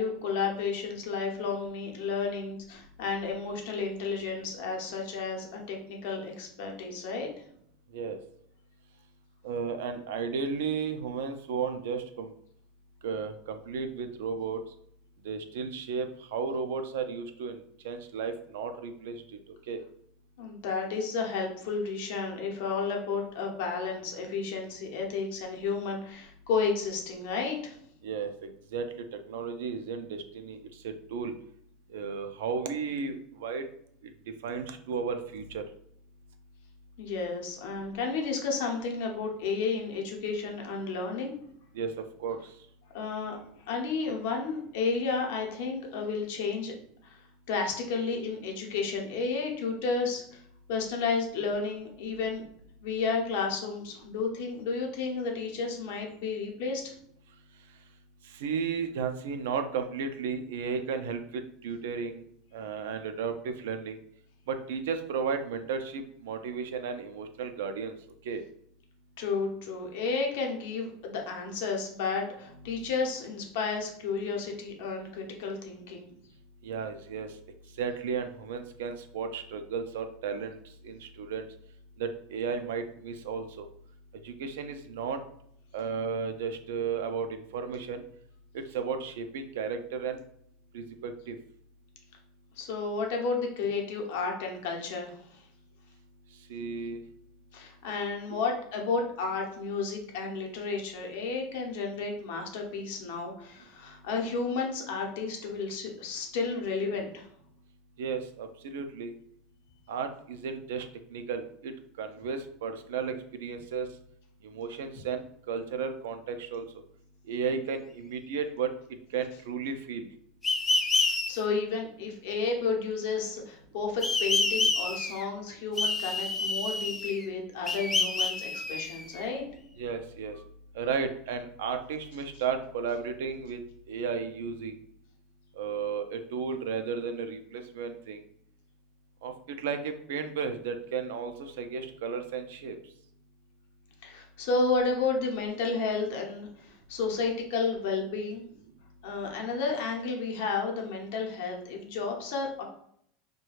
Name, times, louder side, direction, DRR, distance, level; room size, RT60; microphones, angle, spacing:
voice 1, 0.0-7.3 20.4-27.7 37.0-41.3 42.9-43.4 43.7-46.7 47.0-47.2 47.5-50.4 50.7-52.4 52.8-56.9 69.2-76.1 92.6-95.4 97.5-107.3 121.3-129.4 144.0-148.4 149.0-152.6, left 4 dB, 75° left, 1 dB, 0.7 m, -32 dB
voice 2, 9.4-12.3 13.0-14.6 15.2-17.6 17.8-19.2 19.7-19.8 28.0-31.3 31.9-33.7 34.4-35.6 41.7-41.9 42.2-42.4 58.3-62.2 62.5-64.0 64.5-67.9 68.3-68.4 72.7-72.9 76.6-77.3 77.8-80.6 80.8-81.4 82.0-83.7 84.2-85.2 85.7-88.0 88.7-90.2 90.7-91.4 96.5-97.0 98.3-98.4 108.0-109.1 109.9-113.9 114.4-116.6 117.3-118.7 119.1-120.1 129.8-130.4 130.7-133.6 133.9-134.7 135.6-138.2 139.2-142.8, right 6 dB, 85° right, 8 dB, 0.3 m, -34 dB
sound 1, 120.4-121.3 124.0-125.2 125.8-127.2 127.7-129.2, left 3 dB, 15° left, 0.3 m, -28 dB
2.4 x 2.2 x 3.1 m, 0.67 s
supercardioid pair, 135°, 0 cm